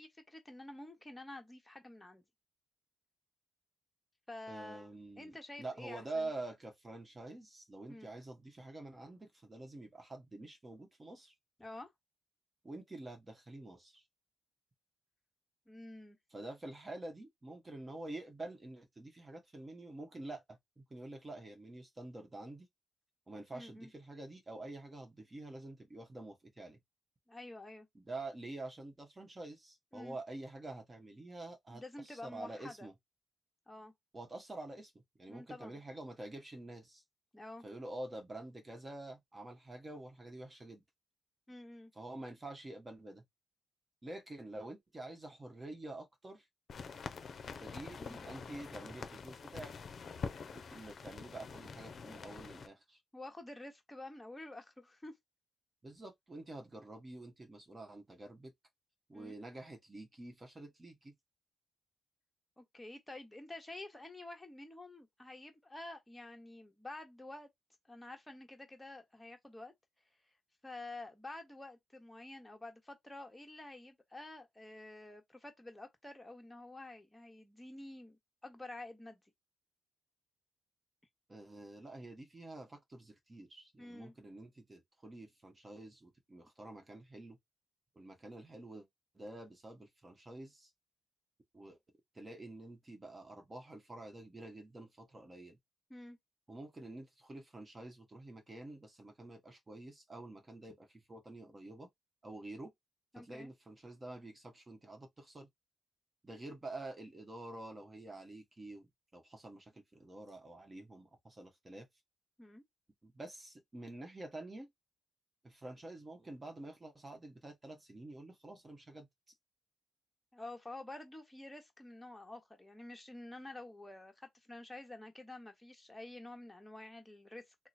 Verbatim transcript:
في فكرة إن أنا ممكن أنا أضيف حاجة من عندي. فأنت أم... شايف لا، إيه هو أحسن؟ ده كفرانشايز لو انت إمم. عايزة تضيفي حاجة من عندك، فده لازم يبقى حد مش موجود في مصر آه. وانت اللي هتدخليه مصر. إمم. فده في الحالة دي ممكن ان هو يقبل انك تضيفي حاجات في المنيو، ممكن لا، ممكن يقول لك لا، هي المنيو ستاندرد عندي وما ينفعش إمم، إمم. تضيفي الحاجة دي، او اي حاجة هتضيفيها لازم تبقي واخدة موافقتي عليها. أيوه، أيوه. ده ليه؟ عشان ده فرانشايز، فهو إمم. اي حاجة هتعمليها لازم تبقى هتأثر على موحّدة. اسمه آه. وهتأثر على اسمه. يعني إمم، ممكن طبعًا. تعملي حاجة وما تعجبش الناس، آه. فيقولوا اه ده براند كذا عمل حاجة والحاجة دي وحشة جدا، إمم، إمم. فهو ما ينفعش يقبل بده. لكن لو انت عايزة حرية اكتر، فدي يبقى انت تعملي البيزنس بتاعك، انك تعملي بقى كل حاجة من الاول للاخر. وآخد الريسك بقى من أوله لآخره. بالظبط، وانت هتجربي وانت المسؤولة عن تجاربك، إمم. ونجحت ليكي فشلت ليكي. أوكي، طيب أنت شايف أنهي واحد منهم هيبقى يعني بعد وقت، أنا عارفة إن كده، كده هياخد وقت، فبعد وقت معيّن أو بعد فترة إيه اللي هيبقى آآ profitable أكتر، أو إن هو هي هيدّيني أكبر عائد مادي؟ آه لا، هي دي فيها فاكتورز كتير. يعني إمم. ممكن ان انت تدخلي في فرانشايز وتبقي مختارة مكان حلو، والمكان الحلو ده بسبب الفرانشايز، وتلاقي ان انت بقى ارباح الفرع ده كبيرة جدا في فترة قليلة. إمم. وممكن ان انت تدخلي فرانشايز وتروحي مكان بس المكان ما يبقاش كويس، او المكان ده يبقى فيه فروع تانية قريبة او غيره، فتلاقي ان أوكي. الفرانشايز ده ما بيكسبش وانت قاعدة بتخسري. ده غير بقى الإدارة لو هي عليكي، لو حصل مشاكل في الإدارة أو عليهم أو حصل اختلاف. إمم. بس من ناحية تانية، الفرانشايز ممكن بعد ما يخلص عقدك بتاع الثلاث سنين يقول لك خلاص أنا مش هجدد. آه، فهو برضه في risk من نوع آخر، يعني مش إن أنا لو خدت franchise أنا كده ما فيش أي نوع من أنواع الrisk.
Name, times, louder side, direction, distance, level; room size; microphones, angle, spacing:
voice 1, 0.0-2.2 4.3-4.9 5.2-6.3 7.9-8.1 11.6-11.9 15.7-16.2 23.5-23.9 27.3-27.9 29.9-30.2 31.7-32.9 33.7-33.9 35.3-35.8 37.3-37.6 41.5-41.9 48.0-48.3 53.1-55.1 59.1-59.4 62.6-67.5 67.9-69.7 70.6-79.2 83.8-84.1 95.9-96.2 103.1-103.5 112.4-112.6 120.3-127.5, left 2 dB, 15° left, 1.1 m, -49 dB
voice 2, 4.5-11.3 12.6-14.0 16.3-22.7 23.3-26.8 27.9-32.9 34.1-34.9 35.2-37.0 37.6-40.8 42.0-43.2 44.0-46.4 47.6-49.7 50.5-53.0 55.8-58.5 59.1-61.1 81.3-87.4 87.9-88.9 89.1-90.7 91.5-91.8 92.1-95.6 96.5-101.9 102.2-102.7 103.2-105.5 106.2-111.8 113.0-114.7 115.4-119.1, right 2 dB, 25° right, 1.0 m, -48 dB
sound 1, 46.7-52.7, left 5 dB, 55° left, 0.6 m, -46 dB
3.0 x 2.1 x 4.1 m
cardioid pair, 75°, 0 cm